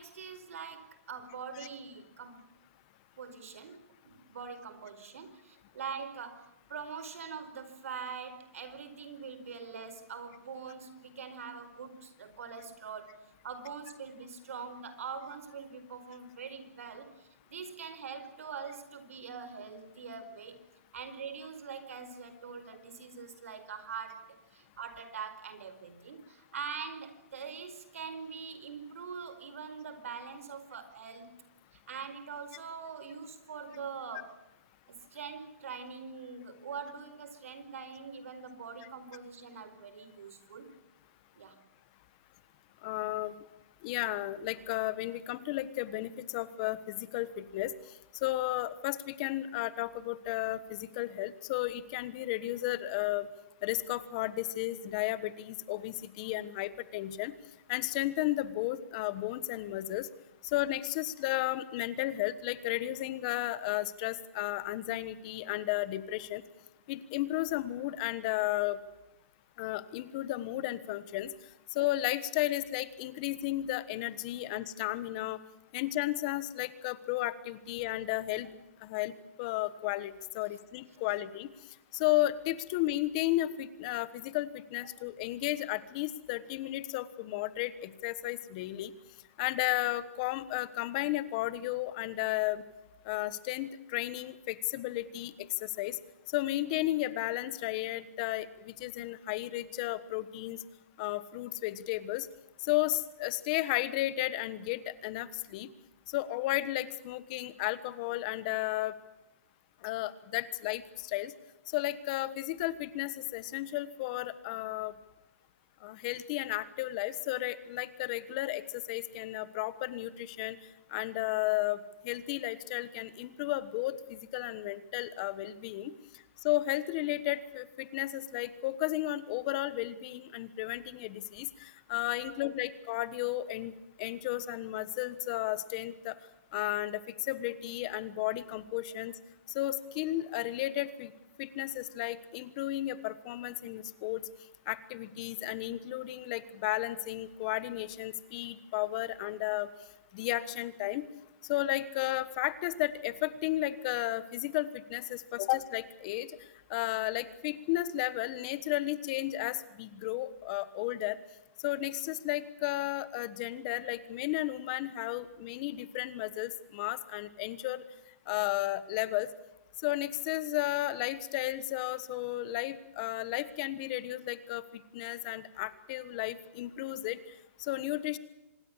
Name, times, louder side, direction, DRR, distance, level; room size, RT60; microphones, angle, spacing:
voice 1, 0.0-2.5 3.2-3.8 4.0-20.6 20.9-31.3 31.7-34.4 34.9-40.8 41.4-41.6 132.2-132.5, right 6 dB, 70° right, 11 dB, 4.8 m, -43 dB
voice 2, 42.8-43.3 43.8-47.7 48.2-53.3 53.6-57.3 57.7-60.1 60.5-66.4 66.9-68.8 69.6-71.3 71.7-75.4 75.7-78.5 78.8-79.1 79.4-81.5 81.9-88.9 89.4-92.6 93.0-96.0 96.3-100.6 101.0-102.3 102.6-105.7 106.1-108.9 109.8-111.3 111.7-114.9 115.8-120.6 120.9-125.9 126.4-133.7 134.0-136.1 136.5-139.2 139.5-141.1 141.4-144.2 144.7-149.7 150.1-151.1 151.5-156.3 156.7-161.2 161.6-167.8 168.3-169.3 169.8-177.2 177.6-178.2, left 16 dB, 30° left, 15 dB, 1.2 m, -33 dB
26.0 x 20.5 x 7.3 m, 0.91 s
hypercardioid pair, 170°, 8 cm